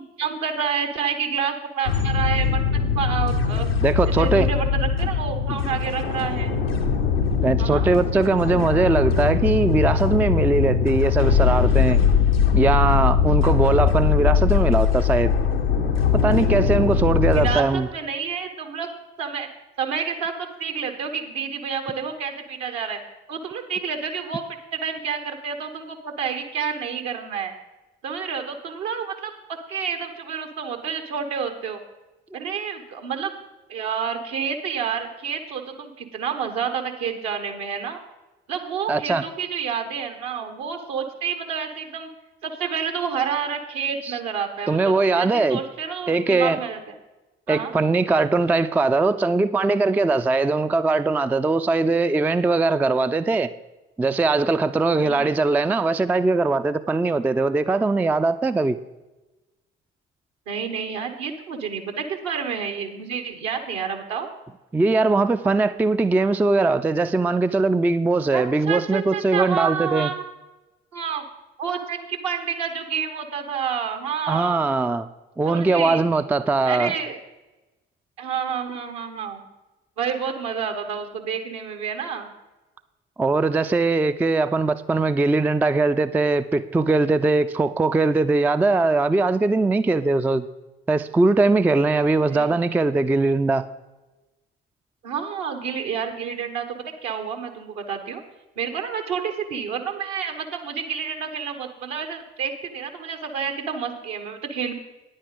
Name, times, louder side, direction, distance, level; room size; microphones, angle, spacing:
voice 1, 0.0-3.7 4.1-6.5 7.6-7.9 17.3-18.9 19.2-19.5 19.8-23.0 23.3-24.4 24.7-27.5 28.0-29.3 29.7-31.8 32.3-33.4 33.7-38.0 38.5-42.1 42.4-46.8 47.5-47.7 55.0-55.3 60.5-64.3 68.3-70.2 70.9-71.2 71.6-74.7 75.5-76.1 76.6-77.2 78.2-79.4 80.0-82.3 92.2-92.5 95.0-96.6 97.0-98.2 98.6-104.7, right 7 dB, 65° right, 1.2 m, -29 dB
sound 1, 1.8-17.6, left 6 dB, 85° left, 0.8 m, -21 dB
voice 2, 3.8-4.5 7.4-12.0 12.5-15.3 16.1-17.9 38.9-39.2 44.0-44.2 44.7-45.6 46.1-46.6 47.5-53.5 54.0-58.8 64.7-70.1 74.3-75.1 75.4-76.9 83.2-90.5 90.9-93.7, right 3 dB, 5° right, 0.3 m, -21 dB
9.9 x 8.8 x 5.3 m
figure-of-eight pair, 45°, 29 cm